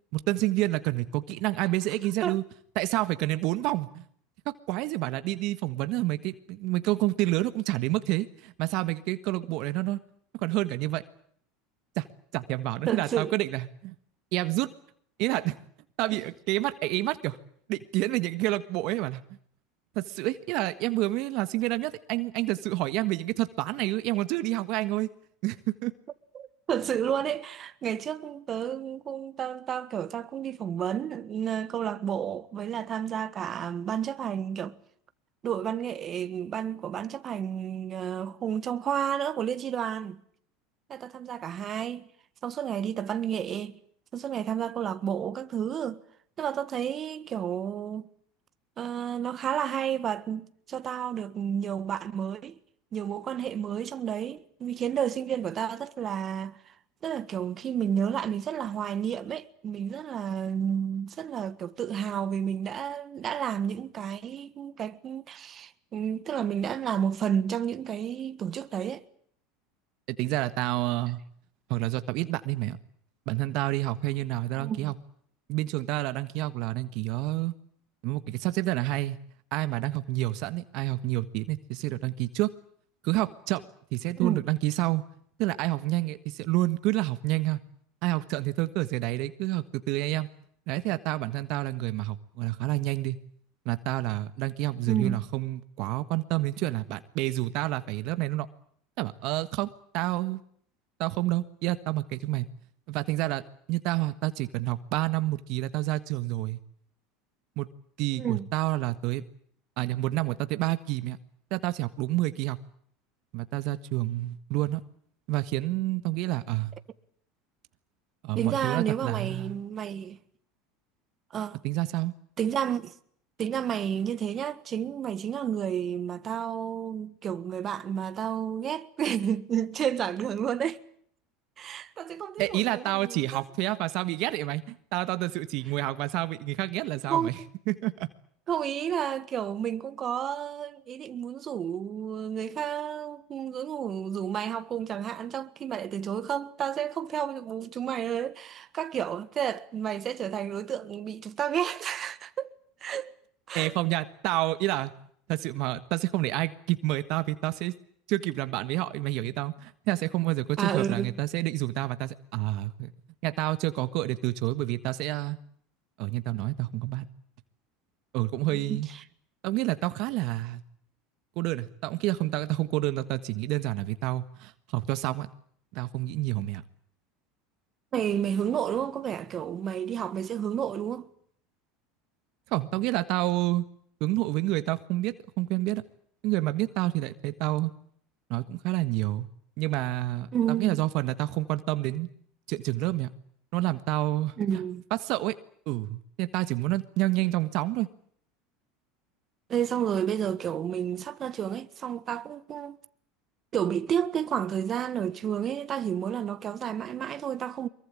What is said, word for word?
Một tân sinh viên là cần phải có kỹ năng a bê xê ích i dét ư? Tại sao phải cần đến bốn vòng? Các quái gì bảo là đi đi phỏng vấn ở mấy cái mấy công công ty lớn nó cũng chả đến mức thế. Mà sao mấy cái, cái câu lạc bộ này nó nó nó còn hơn cả như vậy? Chả chả thèm vào nữa là tao quyết định là em rút. Ý là tao bị cái mắt ấy mắt kiểu định kiến về những câu lạc bộ ấy, bảo là thật sự ấy, ý là em vừa mới là sinh viên năm nhất ấy, anh anh thật sự hỏi em về những cái thuật toán này em còn chưa đi học với anh ơi. Thật sự luôn ấy. Ngày trước tớ cũng tao tao kiểu tao cũng đi phỏng vấn câu lạc bộ với là tham gia cả ban chấp hành, kiểu đội văn nghệ ban của ban chấp hành uh, trong khoa nữa của liên chi đoàn. Thế tao tham gia cả hai, xong suốt ngày đi tập văn nghệ, xong suốt ngày tham gia câu lạc bộ các thứ. Nhưng mà tao thấy kiểu uh, nó khá là hay và cho tao được nhiều bạn mới, nhiều mối quan hệ mới trong đấy, vì khiến đời sinh viên của tao rất là rất là kiểu khi mình nhớ lại mình rất là hoài niệm ấy, mình rất là rất là kiểu tự hào vì mình đã đã làm những cái cái tức là mình đã làm một phần trong những cái tổ chức đấy ấy. Để tính ra là tao hoặc là do tao ít bạn đi mày ạ. Bản thân tao đi học hay như nào tao đăng ký học. Bên trường ta là đăng ký học là đăng ký uh, một cái sắp xếp rất là hay. Ai mà đang học nhiều sẵn ấy, ai học nhiều tí này thì sẽ được đăng ký trước. Cứ học chậm thì sẽ luôn được đăng ký sau. Tức là ai học nhanh ấy thì sẽ luôn cứ là học nhanh ha. Ai học chậm thì thôi cứ ở dưới đáy đấy, cứ học từ từ nha em. Đấy thì là tao bản thân tao là người mà học gọi là khá là nhanh đi. Là tao là đăng ký học dường như là không quá quan tâm đến chuyện là bạn bè rủ tao là phải lớp này lớp nọ. Tao bảo ờ không, tao tao không đâu, ý là tao mặc kệ chúng mày. Và thành ra là như tao tao chỉ cần học ba năm một kỳ là tao ra trường rồi. Một kỳ của tao là tới à nhầm, một năm của tao tới ba kỳ mẹ. Tao tao chỉ học đúng mười kỳ học mà tao ra trường luôn á. Và khiến tao nghĩ là à, à tính ra nếu mà là... mày mày ờ, à, tính ra sao? Tính ra tính ra mày như thế nhá, chính mày chính là người mà tao kiểu người bạn mà tao ghét trên giảng đường luôn đấy. Tao sẽ không thích. Ê, ý là tao chỉ học thôi á mà sao bị ghét vậy mày? Tao tao thật sự chỉ ngồi học mà sao bị người khác ghét là sao không, mày? Không, ý là kiểu mình cũng có ý định muốn rủ người khác rủ, rủ mày học cùng chẳng hạn, trong khi mày lại từ chối không, tao sẽ không theo chúng mày nữa. Các kiểu, thế là mày sẽ trở thành đối tượng bị chúng ta ghét. Ê không nha, tao ý là thật sự mà tao sẽ không để ai kịp mời tao vì tao sẽ chưa kịp làm bạn với họ, mày hiểu ý tao. Thế là sẽ không bao giờ có trường à, hợp ừ. là người ta sẽ định rủ tao và tao sẽ à nhà tao chưa có cơ hội để từ chối, bởi vì tao sẽ ở như tao nói tao không có bạn. Ừ cũng hơi tao nghĩ là tao khá là cô đơn. Tao cũng nghĩ là không tao tao không cô đơn, tao, tao chỉ nghĩ đơn giản là vì tao học cho xong á, tao không nghĩ nhiều mẹ ạ. Mày mày hướng nội đúng không? Có vẻ kiểu mày đi học mày sẽ hướng nội đúng không? Không, tao nghĩ là tao hướng nội với người tao không biết, không quen biết á. Những người mà biết tao thì lại thấy tao nói cũng khá là nhiều. Nhưng mà ừ. tao nghĩ là do phần là tao không quan tâm đến chuyện trường lớp mẹ ạ. Nó làm tao ừ. phát sợ ấy. Ừ, nên tao chỉ muốn nó nhanh nhanh chóng chóng thôi. Thế xong rồi bây giờ kiểu mình sắp ra trường ấy, xong tao cũng, cũng kiểu bị tiếc cái khoảng thời gian ở trường ấy. Tao chỉ muốn là nó kéo dài mãi mãi thôi. Tao không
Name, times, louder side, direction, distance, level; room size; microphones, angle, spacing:
voice 1, 0.1-2.4 2.7-4.0 4.4-10.0 10.4-11.0 12.0-12.1 12.3-13.9 14.3-14.7 15.2-15.6 16.0-17.4 17.7-19.2 19.9-25.1 25.4-25.9 70.2-71.2 71.7-72.8 73.3-74.9 75.5-77.5 78.0-79.2 79.5-82.5 83.0-83.6 83.9-85.0 85.4-87.6 88.0-90.3 90.7-93.2 93.6-98.5 99.0-100.4 101.0-102.5 102.9-103.4 103.7-106.6 107.6-107.7 108.0-109.2 109.8-111.2 111.5-112.6 113.3-114.8 115.3-116.7 118.2-119.5 121.6-122.1 132.4-137.3 137.7-138.1 153.5-154.9 155.3-157.7 158.1-162.9 163.2-165.4 166.0-167.0 168.1-168.9 169.4-170.6 171.3-175.3 175.7-176.6 182.5-183.6 184.0-185.8 186.2-187.7 188.3-189.3 189.6-192.1 192.5-193.1 193.5-194.6 194.9-195.3 195.7-197.9, right 17 dB, 60° right, 1.5 m, -29 dB
voice 2, 12.9-13.4 26.3-34.7 35.4-40.2 40.9-42.1 42.4-43.7 44.1-46.0 46.4-48.1 48.8-52.6 52.9-56.7 57.0-69.0 74.6-74.9 84.2-84.5 94.9-95.2 108.2-108.5 118.3-120.2 121.3-121.6 122.4-122.9 123.4-130.8 131.6-133.4 137.1-137.3 138.5-152.5 152.8-153.1 153.5-153.7 160.6-161.2 168.5-169.0 177.9-181.1 190.3-190.8 194.4-194.8 199.5-202.8 203.5-207.7, right 9 dB, 40° right, 1.6 m, -31 dB
24.5 x 23.0 x 8.7 m
hypercardioid pair, 90°, 0 cm